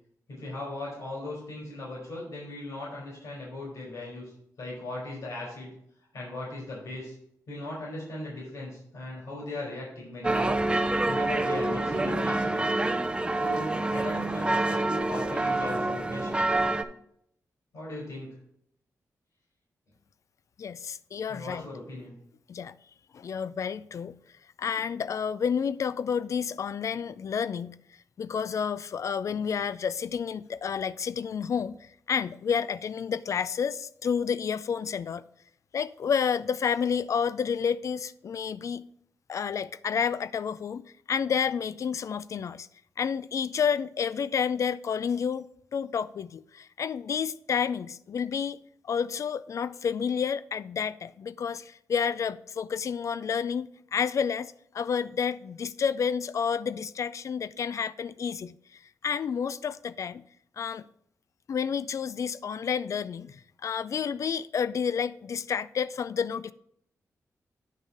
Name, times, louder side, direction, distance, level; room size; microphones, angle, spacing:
voice 1, 0.3-4.3 4.6-5.7 6.1-7.1 7.5-10.5 11.1-12.6 13.3-16.3 17.7-18.3 21.3-22.1, left 2 dB, 75° left, 3.7 m, -38 dB
sound 1, 10.2-16.8, right 2 dB, 15° right, 0.5 m, -27 dB
voice 2, 20.6-21.7 22.5-22.7 23.1-24.2 24.6-27.8 28.2-35.3 35.7-38.8 39.3-42.7 43.0-48.6 48.8-60.2 60.6-60.8 61.5-66.5, left 7 dB, 60° left, 0.3 m, -30 dB
9.2 x 3.6 x 6.4 m
wide cardioid pair, 110°, 6 cm